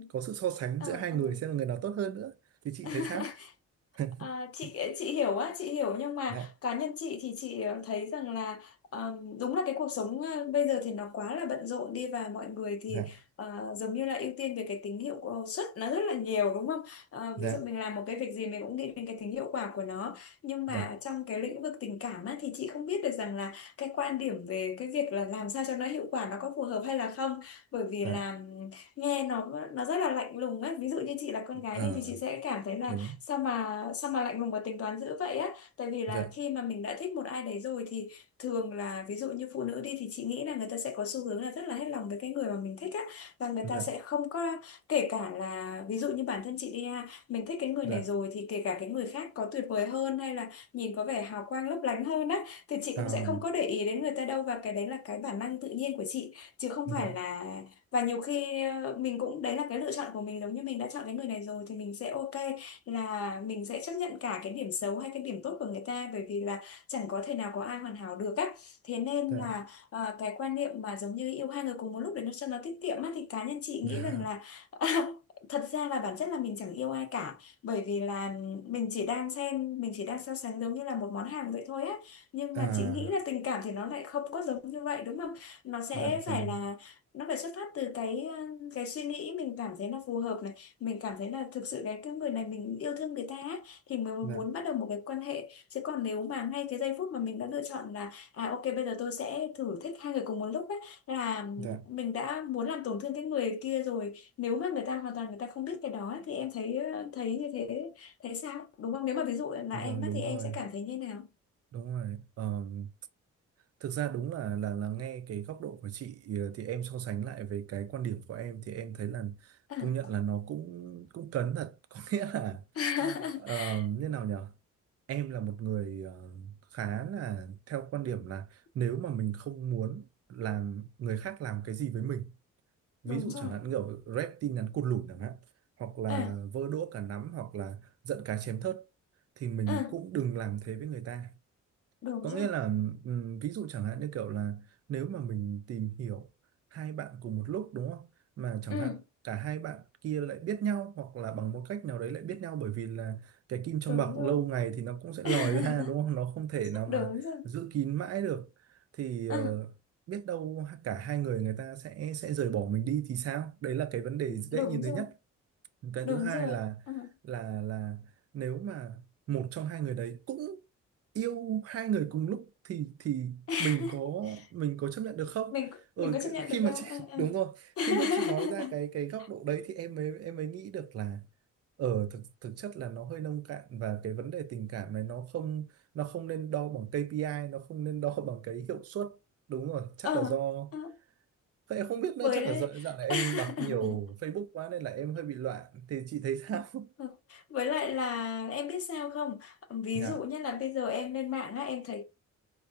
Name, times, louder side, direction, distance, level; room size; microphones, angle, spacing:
voice 1, 0.0-2.4 2.6-3.3 3.9-4.3 4.6-4.7 6.3-6.5 12.9-13.1 17.4-17.6 20.7-20.9 28.0-28.2 31.5-32.2 32.9-33.2 36.1-36.3 43.6-43.9 47.8-48.1 53.0-53.4 56.9-57.2 69.3-69.5 73.8-74.3 82.5-83.1 85.9-86.6 94.2-94.4 101.6-101.8 109.7-110.6 111.7-112.9 113.8-122.6 123.0-123.2 123.4-124.5 125.1-132.3 133.0-135.4 135.8-138.9 139.4-141.3 142.2-146.3 146.7-148.1 148.4-148.9 149.2-157.1 157.5-158.5 158.9-159.7 160.1-165.1 165.8-166.8 167.2-169.0 169.3-170.6 171.1-175.6 176.0-181.3 181.8-189.2 189.5-190.7 191.7-196.9 199.9-200.2, right 10 dB, 55° right, 0.5 m, -34 dB
voice 2, 0.8-1.4 2.8-3.3 4.2-111.3 119.7-119.9 122.8-123.8 133.0-133.5 136.1-136.3 139.7-139.9 142.0-142.5 148.7-149.0 153.9-154.4 155.2-155.9 156.9-157.5 159.3-159.6 164.3-165.0 166.0-166.6 166.9-167.1 173.5-173.9 174.3-174.4 175.5-175.7 176.0-177.3 177.8-178.7 190.0-190.4 190.7-190.9 192.2-192.7 193.1-194.0 197.0-202.0, left 7 dB, 50° left, 0.7 m, -34 dB
4.5 x 2.3 x 2.6 m
cardioid pair, 110°, 30 cm